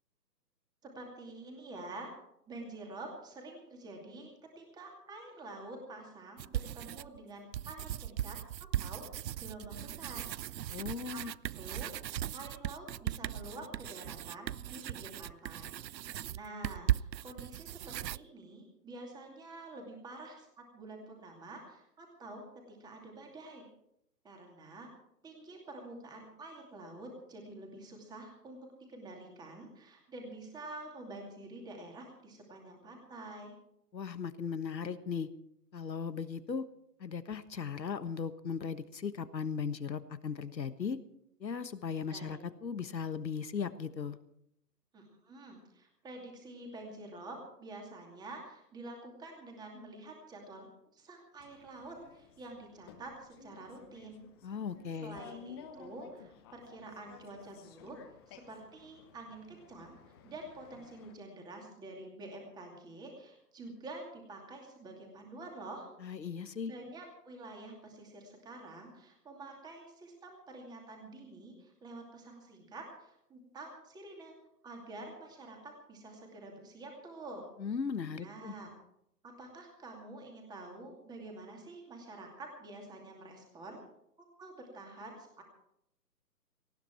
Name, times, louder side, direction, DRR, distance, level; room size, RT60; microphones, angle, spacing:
voice 1, 0.8-2.1 2.5-8.4 8.8-10.3 11.1-11.2 11.6-11.9 12.3-15.8 16.3-23.7 24.2-24.9 25.2-28.6 28.9-33.5 42.1-42.4 44.9-50.7 50.9-54.2 55.0-58.0 58.3-65.9 66.7-74.3 74.6-77.5 78.2-78.7 79.2-83.8 84.4-85.4, right 2 dB, 10° right, 2 dB, 2.5 m, -48 dB
sound 1, 6.4-7.2 7.5-18.2, right 12 dB, 85° right, 0.6 m, -38 dB
voice 2, 10.7-11.3 33.9-35.3 35.7-36.6 37.0-41.0 41.4-44.2 54.4-55.2 66.0-66.7 77.6-78.5, left 6 dB, 85° left, 12 dB, 1.5 m, -37 dB
sound 2, 51.4-61.1, left 7 dB, 15° left, 0.9 m, -55 dB
19.0 x 15.5 x 4.6 m, 0.76 s
hypercardioid pair, 150°, 49 cm